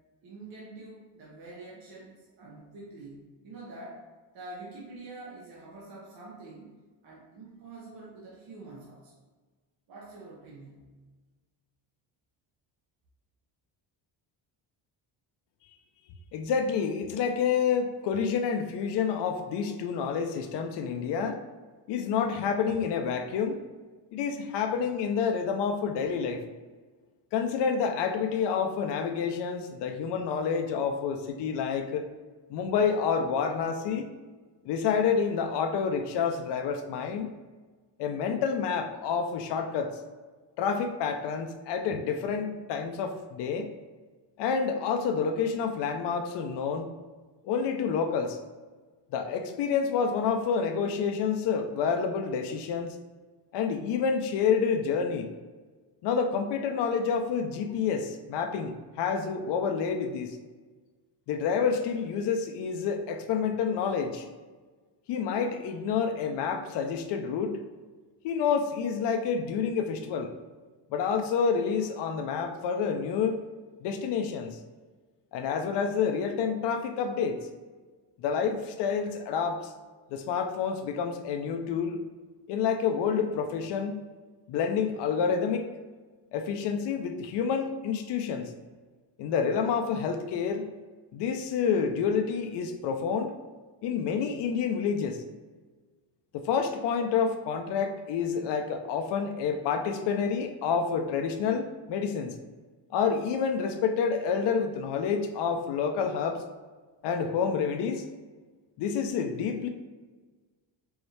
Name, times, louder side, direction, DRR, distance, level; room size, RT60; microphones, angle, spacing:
voice 1, 0.2-4.0 4.3-6.7 7.0-9.2 9.9-11.0, right 2 dB, 50° right, -5 dB, 0.8 m, -46 dB
voice 2, 16.3-21.4 21.9-23.6 24.1-26.4 27.3-32.1 32.5-34.1 34.7-37.3 38.0-40.0 40.6-43.7 44.4-46.9 47.4-48.4 49.1-52.9 53.5-55.3 56.0-60.4 61.3-64.3 65.1-67.6 68.2-70.3 70.9-73.4 73.8-74.6 75.3-77.4 78.2-79.7 80.1-82.0 82.5-84.0 84.5-85.7 86.3-88.5 89.2-90.6 91.1-93.3 93.8-95.2 96.3-102.3 102.9-106.4 107.0-108.0 108.8-109.7, left 6 dB, 65° left, 6 dB, 0.5 m, -28 dB
4.6 x 2.6 x 3.2 m, 1.3 s
cardioid pair, 180°, 46 cm